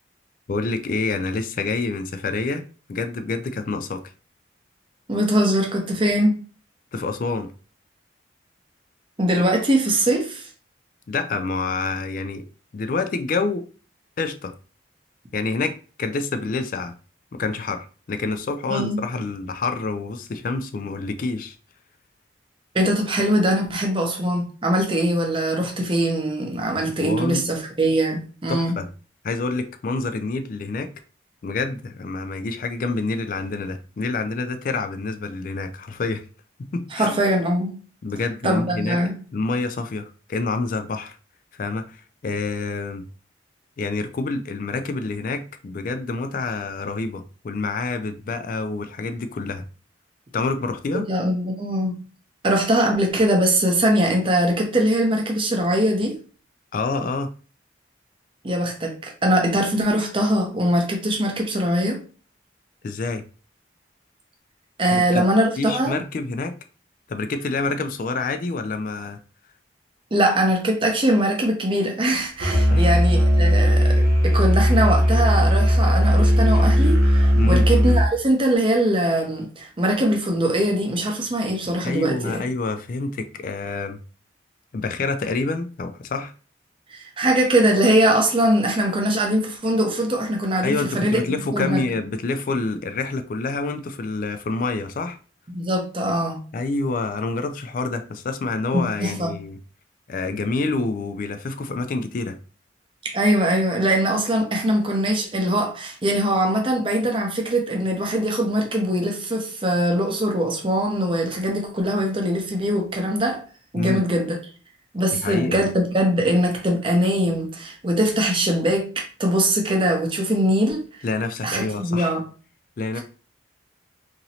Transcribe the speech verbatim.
بقول لك ايه، انا لسه جاي من سفريه بجد بجد كانت ناقصاكي. بتهزر؟ كنت فين؟ كنت في اسوان. دلوقتي في الصيف؟ لا، ما يعني دلوقتي الجو قشطه. يعني هناك كان لسه بالليل ساعه ما كانش حر، لكن الصبح هو اللي مم. صراحه الحر ووسط شمس وما اقولكيش. ايه ده؟ طب حلو ده، انا بحب اسوان. عملت ايه ولا رحت فين؟ عملت ايه طول اسوان السفرية؟ امم تحفه. عايز اقول لك منظر النيل اللي هناك بجد ما, ما يجيش حاجه جنب النيل اللي عندنا ده. النيل اللي عندنا ده ترعه بالنسبه للي هناك حرفيا. حرفيا اه. بجد طب النيل هناك المية صافية كأنه عامل زي البحر. فاهمة؟ آه. يعني ركوب ال- المراكب اللي هناك بجد متعة رهيبة، والمعابد بقى والحاجات دي كلها. انت عمرك ما رحتيها؟ لا الله. رحتها قبل كده، بس ثانية، انت ركبت اللي هي المركب الشراعية دي؟ اه اه. يا بختك. انا انت عارف ان انا رحتها وما ركبتش مركب شراعية. ازاي؟ ما آه لما انا ركبتيش رحتها. مركب هناك؟ طب ركبت اللي هي مراكب الصغيرة عادي ولا ما؟ لا، انا ركبت اكشلي المراكب الكبيرة. يعني آه، كنا احنا وقتها رايحة، انا رحت انا واهلي مم. وركبنا، عارف انت اللي هي ال- المراكب الفندقية دي، مش عارفة اسمها ايه بصراحة دلوقتي ايوه يعني. ايوه فهمتك. آه. باخرة تقريبا او صح؟ حاجة كده، اللي هي اصلا احنا ما كناش قاعدين في فندق فندق احنا كنا قاعدين ايوه، في انتوا كنتوا الفنادق اللي بتلفوا جوه كام ي- المركب. بتلفوا ال- الرحلة كلها وانتوا في ال- في المية صح؟ بالظبط اه. ايوه انا مجربتش الحوار ده، بس اسمع ان هو تحفة. يعني آه، جميل وبيلففكم في اماكن كتيره. ايوه ايوه، لان اصلا احنا ما كناش اللي هو، يعني هو عامه بعيدا عن فكره ان الواحد ياخد مركب ويلف في الاقصر واسوان والحاجات دي كلها ويفضل يلف بيه والكلام ده جامد امم. جدا. دي بس حقيقه. بجد بجد انك تبقى نايم وتفتح الشباك تبص كده وتشوف النيل. لا نفسك، حاجه ايوه صح. فظيعه. لا نفسك.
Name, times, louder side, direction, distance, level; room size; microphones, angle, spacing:
voice 1, 0.5-4.0 6.9-7.5 11.1-12.4 12.7-13.6 14.2-14.5 15.3-16.9 17.3-21.6 26.8-27.4 28.5-28.9 29.2-30.9 31.4-36.3 36.6-37.1 38.0-39.0 39.3-41.2 41.6-43.1 43.8-49.6 50.3-51.0 56.7-57.3 62.8-63.2 64.9-65.2 65.6-66.5 67.1-69.2 72.7-72.9 77.4-77.7 81.8-84.0 84.7-86.3 90.6-95.2 96.5-99.6 100.1-102.4 113.8-114.0 115.1-115.6 121.0-122.2 122.8-123.0, left 3 dB, 45° left, 0.3 m, -27 dB
voice 2, 5.1-6.4 9.2-10.5 18.7-19.0 22.7-28.8 36.9-37.8 38.4-39.2 50.9-52.0 52.4-56.2 58.4-62.0 64.8-66.0 70.1-82.4 86.9-91.8 95.5-96.4 98.7-99.4 103.0-113.4 113.7-114.4 114.9-120.8 121.4-122.2 122.9-123.0, right 1 dB, 25° right, 0.6 m, -22 dB
Musical instrument, 72.4-78.1, equal, 55° right, 0.9 m, -17 dB
2.9 x 2.7 x 2.7 m
head